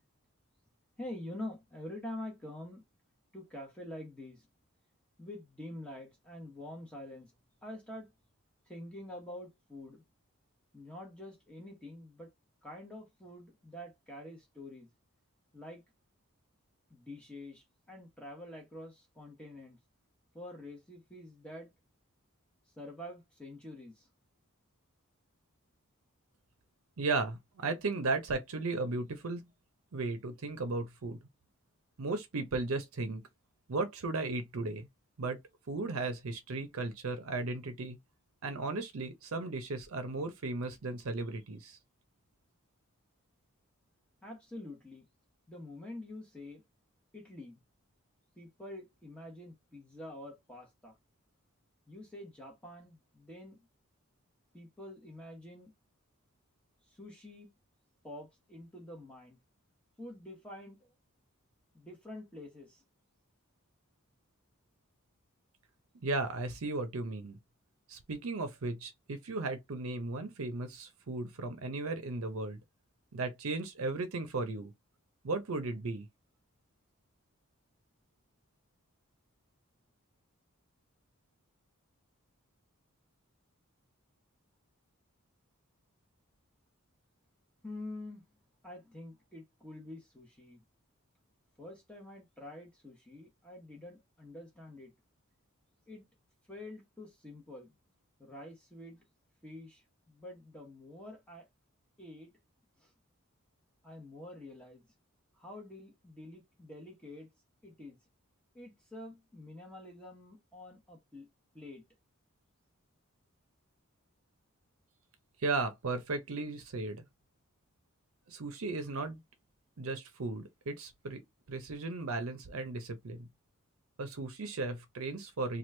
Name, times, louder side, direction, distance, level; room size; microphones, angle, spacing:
voice 1, 1.0-2.8 3.3-4.5 5.2-7.3 7.6-8.1 8.7-10.0 10.7-12.3 12.6-14.9 15.5-15.8 16.9-19.8 20.3-21.7 22.8-24.1 44.2-45.0 45.5-46.6 47.1-47.6 48.4-51.0 51.9-53.6 54.5-55.7 56.9-57.5 58.0-59.4 60.0-60.9 61.7-62.8 87.6-88.2 88.6-90.6 91.6-94.9 95.9-96.0 96.5-97.7 98.2-99.0 99.4-101.5 102.0-102.3 102.8-102.9 103.8-104.9 105.4-107.3 107.6-108.0 108.5-111.3 111.5-111.8, left 1 dB, 5° left, 0.9 m, -47 dB
voice 2, 27.0-29.4 29.9-31.2 32.0-33.2 33.7-34.9 35.2-35.4 35.7-38.0 38.4-41.8 66.0-67.4 67.9-72.6 73.1-74.7 75.2-76.1 115.4-117.0 118.3-119.2 119.8-121.2 121.5-123.3 124.0-125.6, right 3 dB, 70° right, 0.6 m, -35 dB
3.0 x 2.3 x 3.2 m
head